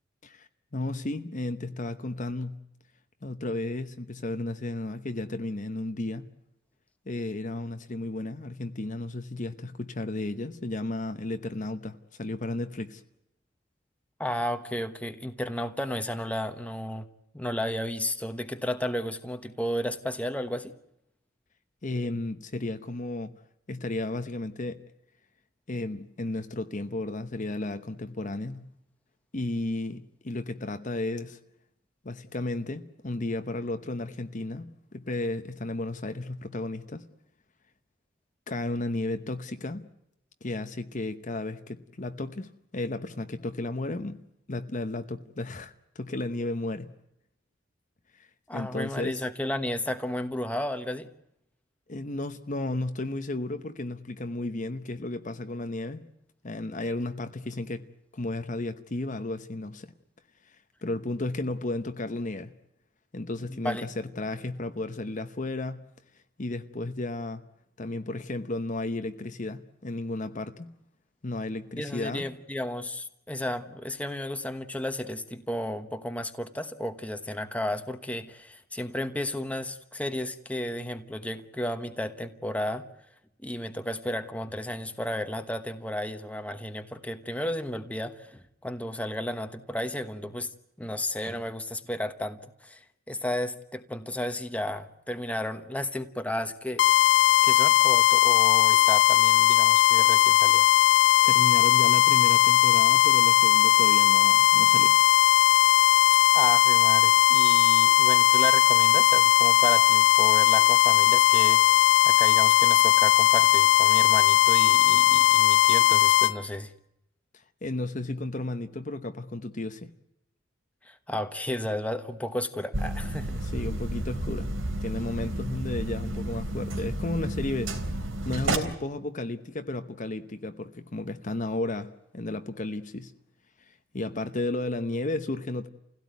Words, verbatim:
No, sí, eh, te estaba contando. La otra vez empecé a ver una serie nueva que ya terminé en un día. Eh, era una serie muy buena, argentina, no sé si llegaste a escuchar de ella. Se llama El Eternauta, salió para Netflix. Ah, ok, ok. Internauta, no, esa no la, no, no la había visto. ¿De qué trata luego? ¿Es como tipo era espacial o algo así? Em, sería como, estaría básicamente em, en nuestro tiempo, ¿verdad? Sería de la edad contemporánea. Y, y lo que trata es, básicamente, un día para el otro en Argentina, eh, están en Buenos Aires los protagonistas, cae una nieve tóxica que hace que cada vez que la toques, eh, la persona que toque la muere, la, la- la to- la- toque la nieve muere. Ah, güey, Marisa, Entonces, que la niña está como embrujada o algo así. eh, no, no, no estoy muy seguro porque no explican muy bien qué es lo que pasa con la nieve. En- hay algunas partes que dicen que como es radiactiva, algo así, no sé. Pero el punto es que no pueden tocar la nieve. Entonces tienen que Vale. hacer trajes para poder salir afuera y después ya también, por ejemplo, no hay electricidad en ninguna parte. No hay Y esa electricidad. serie, digamos, esa, es que a mí me gustan mucho las series tipo un poco más cortas o que ya estén acabadas porque siempre empiezo unas series que, de ejemplo, llego a mitad de temporada y me toca esperar como tres años para ver la otra temporada y eso me da mal genio porque primero se me olvida cuando salga la nueva temporada y segundo, pues no sé, no me gusta esperar tanto. Esta vez de pronto sabes si ya terminaron las temporadas que, que son o, to- o está también, digamos que recién salida. Terminaron ya la primera temporada, pero la segunda todavía no, no salió. Ah, jue madre. Y, y bueno, ¿y tú la recomiendas así como para tiempo verla con familias? Que acá digamos que nos toca compartir con mi hermanito y, y, y- y mi tío, entonces pues no sé. si- Eh, no sé si con tu hermanito, pero capaz con tu tío sí. Ah, ok, esa es ba- un poco oscura. Ah. Sí, un poquito oscura. Tiene momentos donde ya es un poco más fuerte. Es como una serie, no es apo- post-apocalíptica, pero apocalíptica, porque como que están ahora en el apocalipsis. Y aparte de lo de la nieve, surgen otras.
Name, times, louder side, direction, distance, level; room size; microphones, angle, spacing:
voice 1, 0.2-2.6 3.2-6.3 7.1-13.0 21.8-23.3 23.7-24.8 25.7-28.6 29.3-31.4 32.0-37.0 38.5-39.9 40.4-44.2 44.5-46.9 48.1-48.3 48.5-49.2 51.9-56.0 56.4-57.9 58.1-59.9 60.8-62.5 63.1-65.8 66.4-67.4 67.8-70.7 71.2-72.3 101.2-105.0 117.3-119.9 123.4-124.5 124.8-127.8 128.2-133.1 133.6-135.7, left 2 dB, 40° left, 0.9 m, -33 dB
voice 2, 14.2-17.1 17.3-20.7 48.5-51.1 63.4-63.9 71.8-82.8 83.4-90.5 90.8-96.9 97.4-100.7 106.3-116.7 120.8-123.4, left 1 dB, 5° left, 1.2 m, -33 dB
sound 1, 96.8-116.3, left 13 dB, 70° left, 0.9 m, -19 dB
elevator sequence, 122.7-128.6, right 1 dB, 85° right, 3.7 m, -31 dB
27.5 x 16.5 x 9.4 m
head